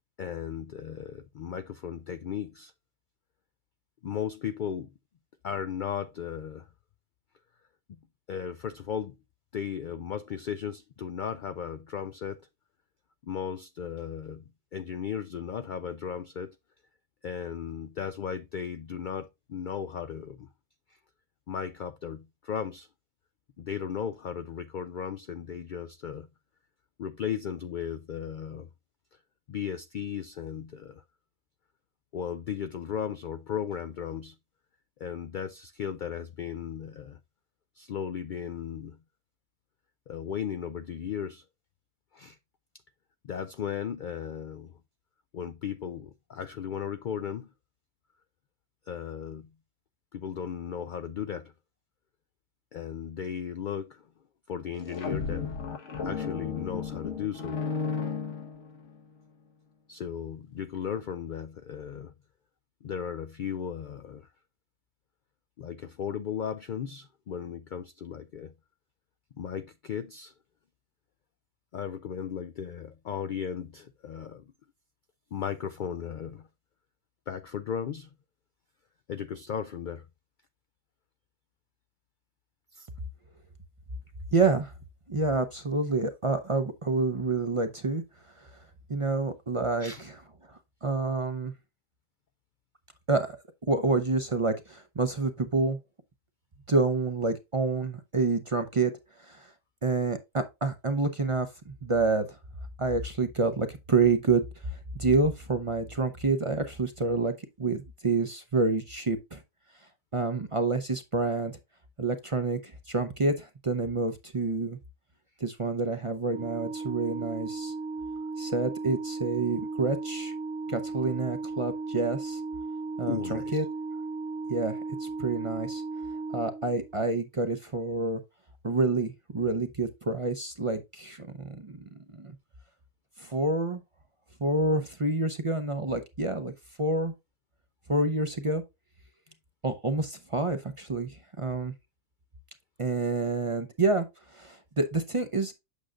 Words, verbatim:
and uh, microphone techniques. Most people are not. Uh, uh, first of all, they uh, most musicians do not have a drum set. Most uh, engineers do not have a drum set, and that's why they do not know how to mic up their drums. They don't know how to record drums, and they just uh, replace them with uh, B S Ts and uh, well, digital drums or program drums, and that's a skill that has been uh, slowly been uh, waning over the years. That's when uh, when people actually want to record them, uh, people don't know how to do that, and they look for the engineer that actually knows how to do so. So you can learn from that. Uh, there are a few uh, like affordable options when it comes to like uh, mic kits. I recommend like the Audient uh, microphone uh, pack for drums, and you can start from there. Yeah, yeah, absolutely. I, I, w- I would really like to, you know, like, um, uh, what, what you said, like, most of the people don't like own a drum kit. Uh, I, I, I'm lucky enough that I actually got like a pretty good deal for my drum kit. I actually started like with this very cheap um, Alesis brand electronic drum kit. Then I moved to this one that I have right now. It's a really nice set. It's a Gretsch Catalina Club Jazz um, Oh, drum nice. kit. Yeah, it's pretty nice. Uh, I I got it for a really really good price, like um, four four three years ago. No, like yeah, like four four years ago. Al- almost five actually. Um, and yeah, the the thing is.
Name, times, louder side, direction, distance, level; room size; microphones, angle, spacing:
voice 1, 0.2-2.7 4.0-4.9 5.4-6.7 7.9-8.0 8.3-9.1 9.5-12.4 13.2-14.4 14.7-16.5 17.2-20.5 21.5-22.9 23.6-26.3 27.0-28.7 29.5-31.0 32.1-34.4 35.0-37.2 37.8-39.0 40.1-41.4 42.1-42.4 43.2-44.7 45.3-47.5 48.9-49.5 50.1-51.5 52.7-54.1 54.5-55.5 56.0-57.7 59.9-62.1 62.8-64.3 65.6-68.5 69.4-70.3 71.7-74.5 75.3-76.5 77.3-78.1 79.1-80.1 82.7-82.9 89.8-90.0 123.1-123.6, left 8 dB, 85° left, 0.4 m, -36 dB
sound 1, 54.8-59.0, left 5 dB, 65° left, 1.3 m, -33 dB
voice 2, 84.3-84.7 85.1-88.0 88.9-90.1 90.5-91.5 93.1-93.4 93.7-95.8 96.7-98.9 99.2-99.5 99.8-102.3 102.8-109.4 110.1-111.5 112.0-114.8 115.4-117.7 118.4-120.3 120.7-122.4 123.0-123.6 124.5-125.8 126.3-128.2 128.6-132.4 133.2-133.8 134.4-136.5 136.8-137.1 137.9-138.6 139.6-141.7 142.8-144.1 144.3-145.5, right 3 dB, 35° right, 0.5 m, -28 dB
Organ, 116.3-127.1, right 3 dB, 70° right, 1.0 m, -36 dB
8.2 x 6.3 x 2.3 m
omnidirectional pair, 1.4 m